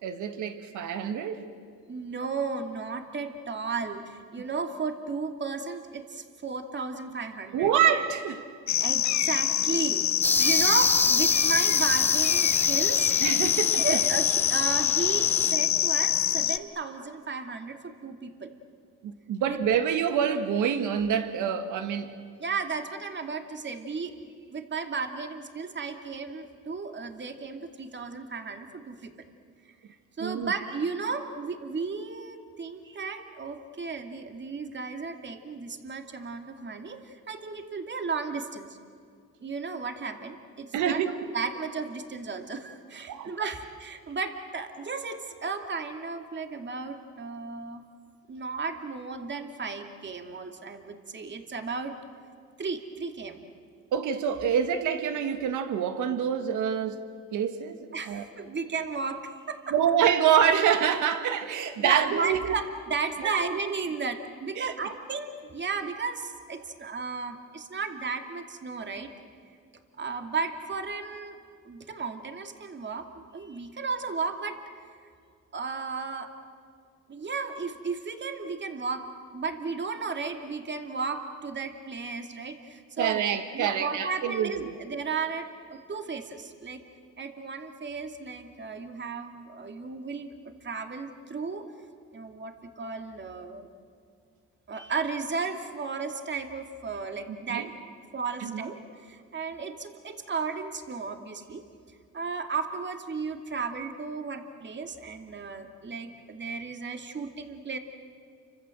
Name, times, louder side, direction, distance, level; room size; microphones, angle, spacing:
voice 1, 0.0-1.4 7.5-8.4 13.2-13.9 19.0-22.1 30.2-30.5 40.7-41.3 43.1-43.3 53.9-57.0 57.3-57.8 58.1-58.2 59.7-62.5 63.2-63.4 64.6-64.7 83.0-84.7 97.3-97.7 98.4-98.7, right 8 dB, 85° right, 2.0 m, -26 dB
voice 2, 1.9-7.7 8.8-10.1 10.4-13.1 13.8-18.5 19.5-19.6 22.4-24.1 24.5-29.1 30.2-38.7 39.4-41.0 41.3-47.8 48.3-52.0 52.6-53.4 57.9-59.7 61.8-69.1 70.0-71.4 71.6-74.6 75.5-76.3 77.1-79.0 79.3-83.2 83.5-86.8 87.2-91.7 92.1-93.7 94.7-97.7 98.1-101.6 102.1-107.8, right 4 dB, 35° right, 2.5 m, -34 dB
sound 1, 8.7-16.6, left 12 dB, 70° left, 1.0 m, -25 dB
sound 2, 10.2-15.5, left 1 dB, 5° left, 1.9 m, -28 dB
30.0 x 25.0 x 7.8 m
cardioid pair, 90°, 30 cm